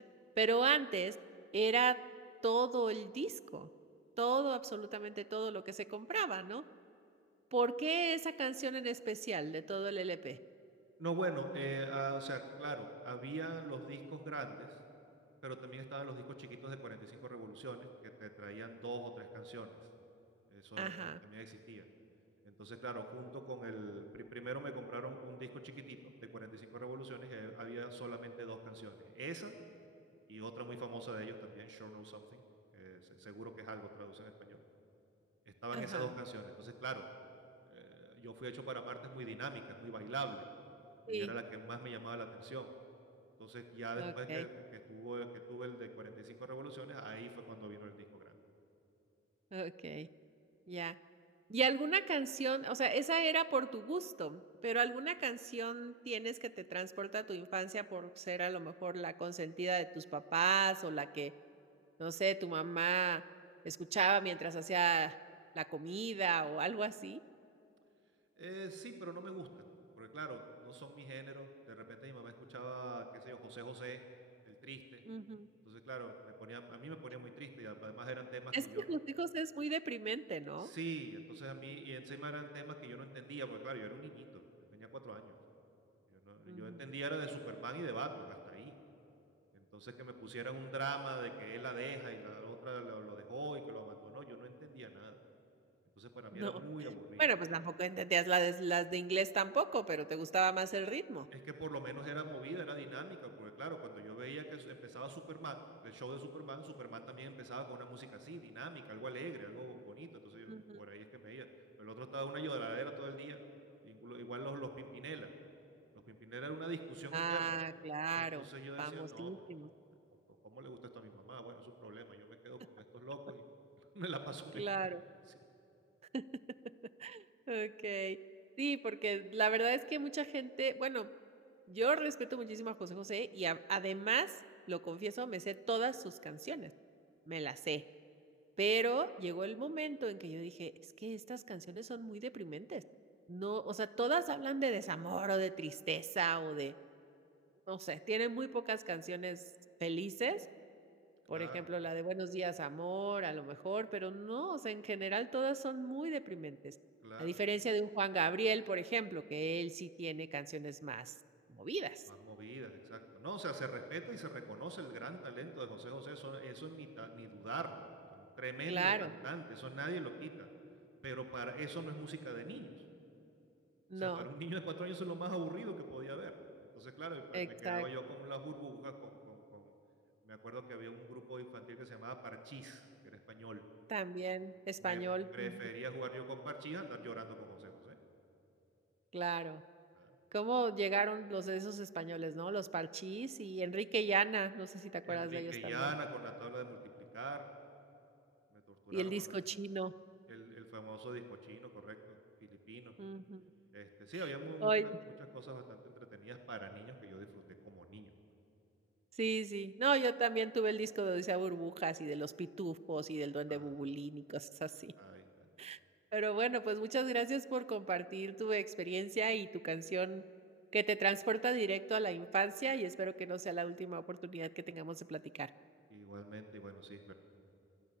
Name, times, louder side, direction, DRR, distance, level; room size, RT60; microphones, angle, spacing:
voice 1, 0.4-1.2 1.5-2.0 2.4-3.7 4.2-6.6 7.5-10.4 20.8-21.2 35.7-36.1 41.1-41.3 44.0-44.5 49.5-50.1 50.7-50.9 51.5-61.3 62.0-63.2 63.6-65.2 65.6-67.2 75.1-75.5 78.5-80.7 86.5-86.8 96.3-96.6 97.2-101.3 110.5-110.8 117.1-118.5 118.8-119.7 124.5-125.0 126.1-126.2 127.0-128.2 128.6-131.1 131.7-134.3 134.7-136.7 137.3-137.8 138.6-140.7 141.0-142.8 143.3-146.7 147.7-149.4 149.8-150.4 151.3-156.7 157.2-161.1 161.6-162.0 168.7-169.1 173.9-174.3 177.3-177.8 183.9-185.6 189.1-189.6 190.3-195.9 198.9-199.9 203.0-203.4 204.6-205.0 209.2-214.9 215.6-215.8 216.1-220.2 220.7-225.5, right 4 dB, 35° right, 18 dB, 0.5 m, -36 dB
voice 2, 11.0-14.8 15.4-19.8 20.5-21.8 22.4-29.5 30.3-32.4 32.7-34.6 35.6-37.0 37.7-40.4 41.1-42.7 43.4-48.3 68.4-69.7 70.0-74.0 74.5-75.0 75.6-78.9 80.6-84.4 84.7-85.3 86.1-88.7 89.5-95.2 96.0-97.2 101.3-111.5 111.8-113.4 113.8-115.3 116.1-117.6 118.1-119.5 120.4-123.4 123.9-124.6 151.3-151.7 157.0-157.3 162.1-167.9 168.1-170.5 171.0-172.7 174.0-176.3 176.7-179.7 180.2-183.6 184.8-185.0 185.3-188.0 189.9-190.1 195.0-197.5 198.5-199.3 200.3-202.0 202.4-202.9 203.7-205.0 205.3-208.1 213.5-213.9 215.0-215.2 225.9-227.1, right 3 dB, 85° right, 7 dB, 1.3 m, -44 dB
26.5 x 20.5 x 7.1 m, 2.8 s
head